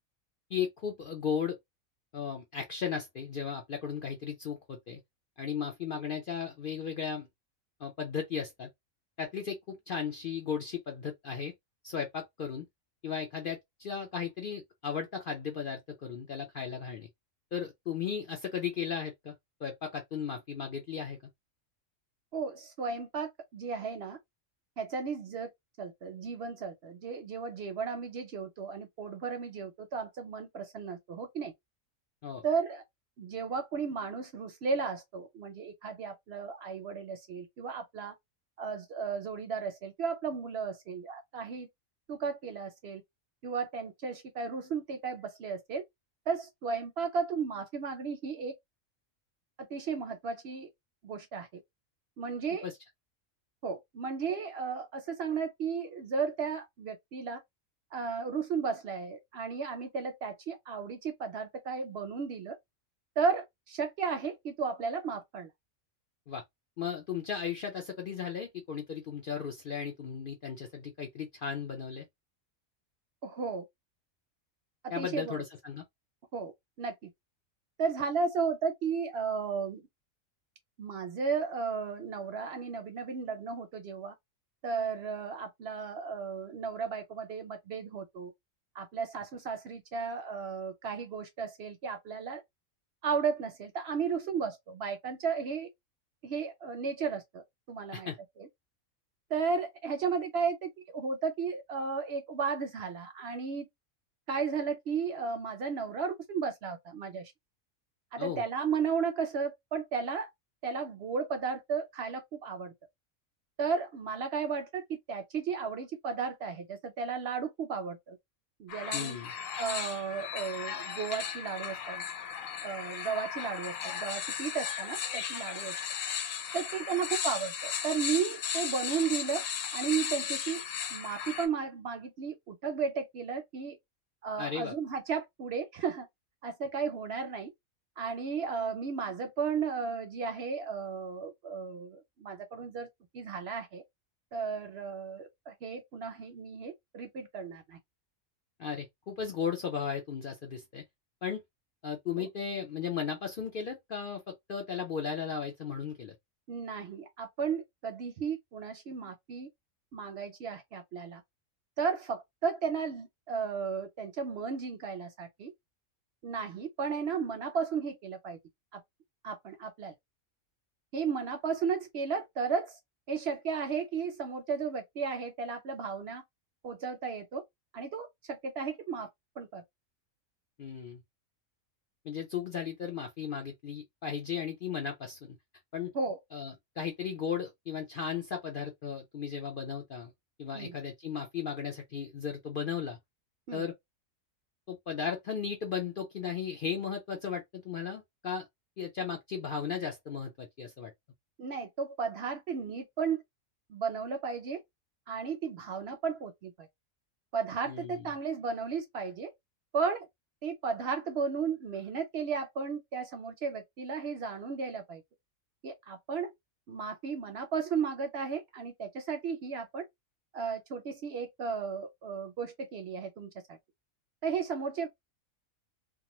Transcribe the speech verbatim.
ही एक खूप गोड अ, ॲक्शन असते, जेव्हा आपल्याकडून काहीतरी चूक होते आणि माफी मागण्याच्या वेगवेगळ्या अ, पद्धती असतात. त्यातलीच एक खूप छानशी, गोडशी पद्धत आहे स्वयंपाक करून किंवा एखाद्याच्या काहीतरी आवडता खाद्यपदार्थ करून त्याला खायला घालणे. तर तुम्ही असं कधी केलं आहेत का? स्वयंपाकातून माफी मागितली आहे का? हो, स्वयंपाक जे आहे ना, ह्याच्यानेच जग चालतं, जीवन चालतं. जे जेव्हा जेवण आम्ही जे जेवतो आणि पोटभर आम्ही जेवतो, तर आमचं मन प्रसन्न असतं, हो की नाही? हो. तर जेव्हा कोणी माणूस रुसलेला असतो, म्हणजे एखादी आपलं आई-वडील असेल किंवा आपला अ, ज अ, जोडीदार असेल किंवा आपलं मुलं असेल, काही चुका केल्या असेल किंवा त्यांच्याशी काय रुसून ते काय बसले असेल, तर स्वयंपाकातून माफी मागणी ही एक अतिशय महत्त्वाची गोष्ट आहे. म्हणजे खूपच छान. हो, म्हणजे अ, असं सांगणार की जर त्या व्यक्तीला अ, रुसून बसलाय आणि आम्ही त्याला त्याची आवडीचे पदार्थ काय बनवून दिलं, तर शक्य आहे की तो आपल्याला माफ करणार. वाह! मग तुमच्या आयुष्यात असं कधी झालंय, की कोणीतरी तुमच्यावर रुसलंय आणि तुम्ही त्यांच्यासाठी काहीतरी छान बनवलंय? हो, अतिशय त्याबद्दल ब थोडंसं सांगा? हो, नक्कीच. तर झालं असं होतं की अ, माझं अ, नवरा आणि नवीन-नवीन लग्न होतं जेव्हा, तर अ, आपला अ, नवरा-बायकोमध्ये मतभेद होतो. आपल्या सासू-सासरीच्या अ, काही गोष्ट असेल, की आपल्याला आवडत नसेल, तर आम्ही रुसून बसतो. बायकांचं हे हे अ, नेचर असतं, तुम्हाला माहीत असेल. तर ह्याच्यामध्ये काय येतं, की होतं, की अ, एक वाद झाला आणि काय झालं, की अ, माझा नवरा रुसून बसला होता माझ्याशी. आता ओह! त्याला मनवणं कसं, पण त्याला त्याला गोड पदार्थ खायला खूप आवडतं. तर मला काय वाटलं, की त्याची जी आवडीची पदार्थ आहे, जसं त्याला लाडू खूप आवडतं. ज्याला आम्ही हं. अ, अ, गोवाची लाडू असतात, अ, गव्हाची लाडू असतात, गव्हाची पीठ असतं ना, त्याची लाडू असतात. तर ते त्यांना खूप आवडतं. तर मी ते बनवून दिलं आणि मी त्यांच्याशी माफी पण माग मागितली, उठक-बैठक केलं, की अ, अरे वाह! अजून ह्याच्या पुढे असं काही होणार नाही आणि अ, मी माझं पण अ, जी आहे अ, अ, माझ्याकडून जर चुकी झाला आहे, तर अ, हे पुन्हा हे मी हे रिपीट करणार नाही. अरे, खूपच गोड स्वभाव आहे तुमचा असं दिसतंय. पण अ, तुम्ही हो. ते म्हणजे मनापासून केलत का फक्त त्याला बोलायला लावायचं म्हणून केलत? नाही, आपण कधीही कुणाशी माफी मागायची आहे आपल्याला, तर फक्त त्यांना अ, त्यांचं मन जिंकायलासाठी नाही, पण आहे ना मनापासून हे केलं पाहिजे आप आपण आपल्याला. हे मनापासूनच केलं तरच हे शक्य आहे, की समोरचा जो व्यक्ती आहे त्याला आपल्या भावना पोहोचवता येतो आणि तो शक्यता आहे, की माफ पण करतो. हं. म्हणजे चूक झाली तर माफी मागितली पाहिजे आणि ती मनापासून. पण हो. अ, काहीतरी गोड किंवा छानसा पदार्थ तुम्ही जेव्हा बनवता किंवा हं, एखाद्याची माफी मागण्यासाठी जर तो बनवला, हं. तर तो पदार्थ नीट बनतो की नाही हे महत्त्वाचं वाटतं तुम्हाला? का त्याच्या मागची भावना जास्त महत्त्वाची असं वाटतं? नाही, तो पदार्थ नीट पण बनवलं पाहिजे आणि ती भावना पण पोहोचली पाहिजे. पदार्थ तर हं. चांगलेच बनवलेच पाहिजे, पण ते पदार्थ बनवून मेहनत केली आपण त्या समोरच्या व्यक्तीला हे जाणून द्यायला पाहिजे, की आपण माफी मनापासून मागत आहे आणि त्याच्यासाठी ही आपण अ, छोटीशी एक अ, अ, गोष्ट केली आहे तुमच्यासाठी. तर हे समोरचे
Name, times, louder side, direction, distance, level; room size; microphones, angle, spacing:
voice 1, 0.5-1.6 2.1-5.0 5.4-7.3 7.8-8.7 9.2-11.5 11.8-12.6 13.0-17.1 17.5-19.3 19.6-21.2 32.2-32.4 52.6-52.7 66.3-66.4 66.8-72.1 74.9-75.8 97.9-98.2 108.2-108.4 118.9-119.3 134.4-134.7 148.6-150.8 151.2-151.4 151.8-156.1 180.6-181.0 182.0-185.4 185.7-185.9 186.3-190.1 190.4-193.0 193.5-193.7 194.7-198.4 198.8-200.9 207.7-208.0, left 7 dB, 60° left, 0.5 m, -36 dB
voice 2, 22.3-24.2 24.8-25.5 25.8-31.5 32.4-32.8 33.2-38.1 38.6-41.7 42.1-43.0 43.4-45.8 46.3-48.5 49.6-50.7 51.0-51.6 52.2-52.7 53.6-57.4 57.9-62.6 63.2-65.5 73.2-73.7 74.8-75.4 76.3-77.1 77.8-79.9 80.8-84.1 84.6-88.3 88.7-92.4 93.0-95.7 96.2-98.1 98.4-98.5 99.3-103.7 104.3-107.3 108.1-110.3 110.6-112.7 113.6-118.2 118.6-119.2 119.6-122.0 122.6-125.8 126.5-129.5 129.7-130.6 130.9-133.8 134.2-136.1 136.4-137.5 138.0-142.9 143.1-143.8 144.3-147.8 152.2-152.3 156.5-159.5 159.9-161.2 161.8-165.5 166.2-168.4 168.7-168.8 169.2-169.9 170.9-172.8 173.1-176.2 176.6-177.4 177.7-179.1 179.4-179.6 185.9-186.2 190.5-190.8 193.5-193.7 201.4-203.2 203.7-204.6 205.1-206.7 207.3-209.3 209.7-210.1 210.4-215.0 215.6-216.3 216.7-219.9 220.3-223.6 224.2-224.9, right 5 dB, 65° right, 0.7 m, -34 dB
sound 1, 118.7-131.5, left 8 dB, 75° left, 1.0 m, -36 dB
2.4 x 2.3 x 2.9 m
omnidirectional pair, 1.4 m